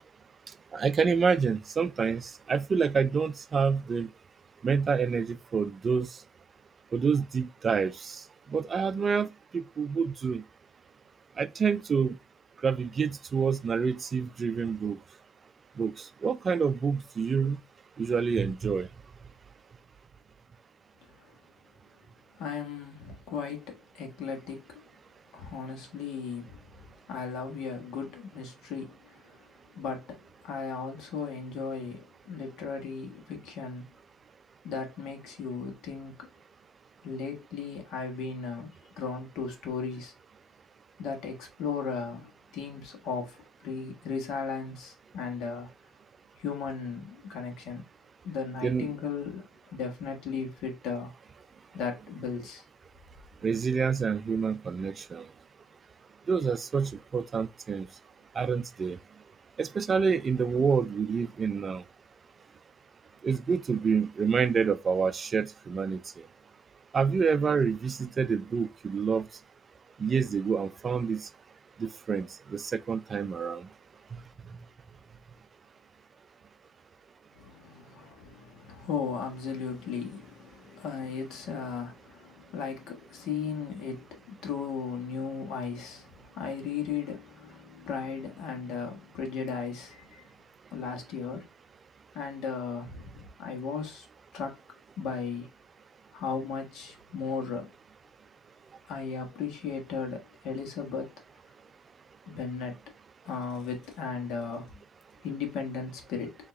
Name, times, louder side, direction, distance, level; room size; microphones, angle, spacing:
voice 1, 0.7-4.1 4.6-6.1 6.9-8.2 8.5-10.4 11.4-12.2 12.6-15.0 15.8-15.9 16.2-17.6 18.0-18.9 48.6-48.9 53.4-55.3 56.3-57.9 58.4-59.0 59.6-61.8 63.2-66.0 66.9-69.3 70.0-71.3 71.8-73.7, right 6 dB, 35° right, 0.3 m, -27 dB
voice 2, 22.4-24.8 25.3-29.4 29.7-33.9 34.6-36.2 37.0-38.7 39.0-40.1 41.0-45.7 46.4-47.8 48.2-49.4 49.7-51.1 51.7-52.6 77.3-90.3 90.7-91.5 92.1-94.1 94.3-94.6 95.0-95.5 96.1-97.7 98.9-101.1 102.3-102.8 103.2-104.8 105.2-106.4, left 5 dB, 75° left, 1.4 m, -36 dB
4.6 x 2.9 x 3.1 m
cardioid pair, 100°, 0 cm